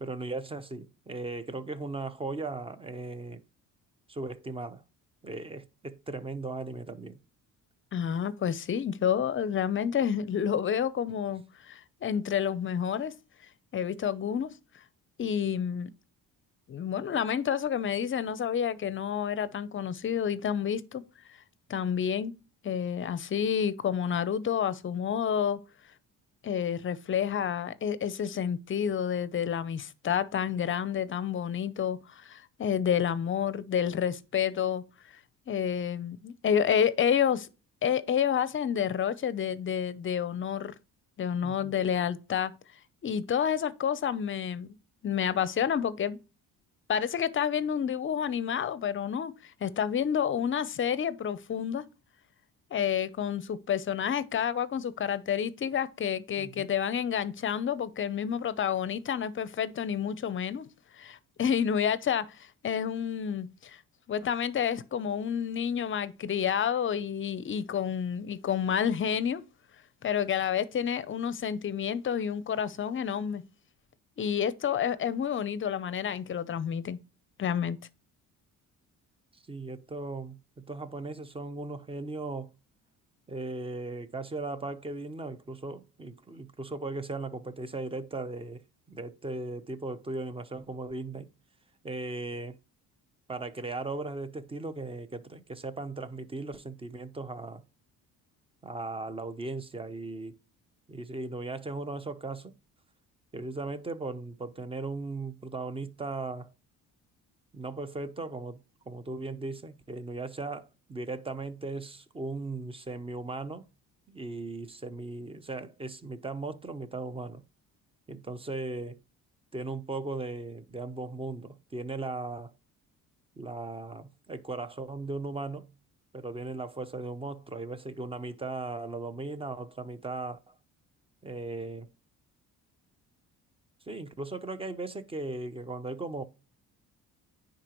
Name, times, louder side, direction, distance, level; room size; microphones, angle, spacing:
voice 1, 0.0-3.4 4.1-4.8 5.2-7.2 41.4-41.7 56.4-56.7 79.3-82.5 83.3-91.3 91.8-92.6 93.3-97.6 98.6-100.3 100.9-102.5 103.3-106.5 107.5-113.7 114.1-117.4 118.1-119.0 119.5-122.5 123.4-125.7 126.1-130.5 131.2-131.9 133.9-136.2, right 3 dB, 15° right, 0.7 m, -37 dB
voice 2, 7.9-11.4 11.7-13.1 13.7-14.5 15.2-15.9 16.7-21.0 21.7-22.3 22.6-25.6 26.4-34.8 35.5-37.5 37.8-40.7 41.2-42.5 43.0-44.8 45.0-46.2 46.9-49.3 49.6-51.8 52.7-60.7 61.0-62.3 62.6-63.8 64.1-69.4 70.0-73.4 74.2-77.0 77.4-77.8, left 8 dB, 35° left, 0.6 m, -29 dB
9.8 x 3.8 x 3.0 m
cardioid pair, 120°, 35 cm